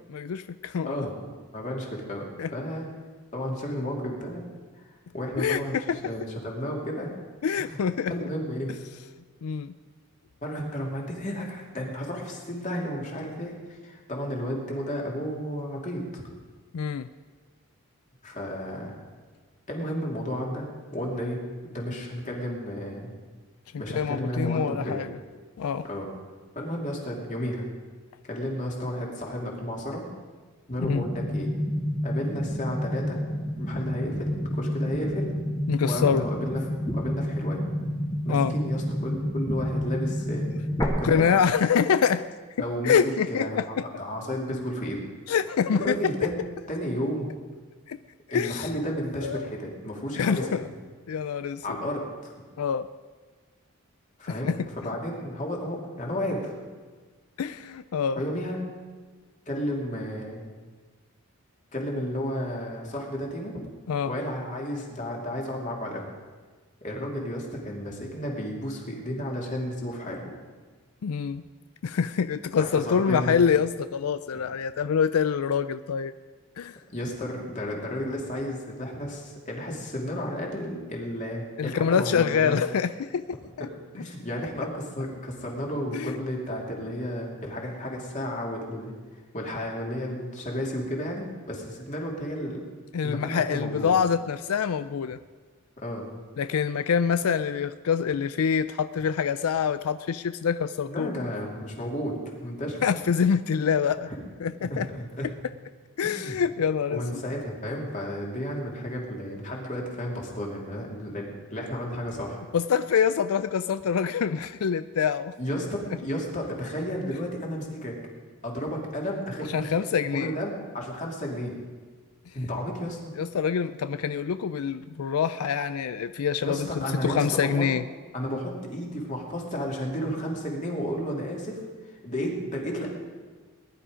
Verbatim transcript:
ما جيتوش في الكاميرا. اه، ما بانش في الكاميرا. فطبعا شاف الموقف ده، واحنا طبعا ش- شتمناه وكده. فالمهم ايه، امم. قال انت لو مديت ايدك ده انت هتروح في الستين داهية ومش عارف ايه. طبعا الواد تيمو ده ابوه عبيط. امم. ف المهم الموضوع عدى، وقلنا ايه انت مش هنكلم آه، عشان مش كده ابو هنكلم انا تيمو وانت ولا وكده. حاجة. اه. اه. فالمهم يا اسطى يوميها كلمنا يا اسطى واحد صاحبنا في المعصرة، قلنا له بقول لك امم. ايه، قابلنا الساعة تلاتة، المحل هيقفل، الكشك ده هيقفل، وقابلنا مكسره. وقابلنا في وقابلنا في حلوان. ماسكين يا اه. اسطى كل كل واحد لابس آه، قناع. قناع، او ماسك آه، ع- عصاية بيسبول في ايده. الراجل ده تاني يوم المحل ده منتشر بالحيطان، ما فيهوش اجهزة يا نهار على اسود. الارض. اه. فاهم؟ فبعدين هو هو يعني هو عارف. اه. فيوميها كلم آه، كلم اللي هو صاحبي ده تيمو، وقال اه. عايز ده, ده عايز اقعد معاكم على القهوة. الراجل يا اسطى كان ماسكنا بيبوس في ايدينا علشان نسيبه في حاله. امم. انتوا كسرتوا له اعتذر المحل يا لنا. اسطى خلاص، يعني هتعملوا ايه تاني للراجل طيب؟ يستر ده, ده الراجل لسه عايز نحس نحس اننا على الاقل ال- الكاميرا الكاميرات شغالة. موجوده. يعني احنا كسر كسرنا له كل بتاعت اللي هي الحاجات، حاجه الساعه وال والحيوانيه الشباسي وكده يعني، بس سيبنا له اللي هي ال- المح... المكان نفسه البضاعة موجود. ذات نفسها موجودة، اه. لكن المكان مثلا اللي بيكس... اللي فيه يتحط فيه الحاجة ساقعة ويتحط فيه الشيبس ده لا كسرتوه. ده مش موجود، منتشر. في ذمة الله بقى. يا نهار ومن اسود. ساعتها فاهم، فدي يعني من الحاجات اللي لحد دلوقتي فاهم بسطاني، اللي اللي احنا عملنا حاجه صح. بس طيب يا اسطى رحت كسرت الراجل المحل بتاعه يا اسطى يا اسطى تخيل دلوقتي انا امسكك اضربك قلم اخف عشان خمسة فيك كل جنيه ده عشان خمسة جنيه. انت عبيط يا اسطى. يا اسطى الراجل طب ما كان يقول لكم بال- بالراحة، يعني في يا يا شباب اسطى انتوا نسيتوا انا يا اسطى خمسة جنيه. بحط انا بحط ايدي في محفظتي علشان اديله الخمسة جنيه واقول له انا اسف. ده ايه ده؟ جيت لك.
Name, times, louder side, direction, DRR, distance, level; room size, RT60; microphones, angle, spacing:
voice 1, 0.1-1.0 2.4-2.5 5.4-6.0 7.4-8.1 9.4-9.7 16.7-17.1 23.7-25.1 25.6-25.8 30.8-31.0 35.7-36.2 38.3-38.5 41.0-42.2 42.8-43.8 45.3-46.3 47.9-48.0 48.3-48.7 49.2-49.5 50.2-50.7 51.1-51.6 52.6-52.9 54.4-54.6 57.4-58.2 63.9-64.1 71.0-71.4 71.8-76.1 76.6-76.8 81.6-83.2 83.6-83.7 85.9-86.2 92.9-95.2 96.4-101.1 102.8-104.1 104.4-104.9 106.0-107.2 112.5-115.3 119.5-120.3 123.2-127.8, left 7 dB, 90° left, 13 dB, 0.4 m, -25 dB
voice 2, 0.8-2.2 2.5-2.9 3.3-4.4 4.7-5.8 6.0-7.1 7.7-7.8 8.1-8.7 10.4-16.3 18.2-19.0 19.7-21.4 21.7-23.1 23.8-25.0 25.8-26.1 26.5-27.7 28.2-30.0 30.7-31.5 32.0-33.2 33.6-35.3 35.8-36.7 36.9-37.6 38.2-40.5 41.0-41.4 42.6-45.0 45.7-46.4 46.7-47.3 48.3-50.7 51.6-52.3 54.2-56.6 58.1-58.6 59.5-60.4 61.7-63.6 64.1-66.1 66.8-70.3 72.6-73.4 74.3-74.4 76.9-82.6 83.6-88.9 89.3-92.6 93.0-93.9 95.8-96.1 100.9-102.8 104.1-104.2 104.6-105.3 106.0-106.4 106.9-112.4 115.4-118.0 118.4-119.7 120.1-121.5 122.3-123.1 126.4-127.7 128.1-132.9, equal, 35° left, -1 dB, 2.8 m, -32 dB
sound 1, 30.8-40.8, equal, 20° left, 1.8 m, -29 dB
19.5 x 11.5 x 5.1 m, 1.4 s
head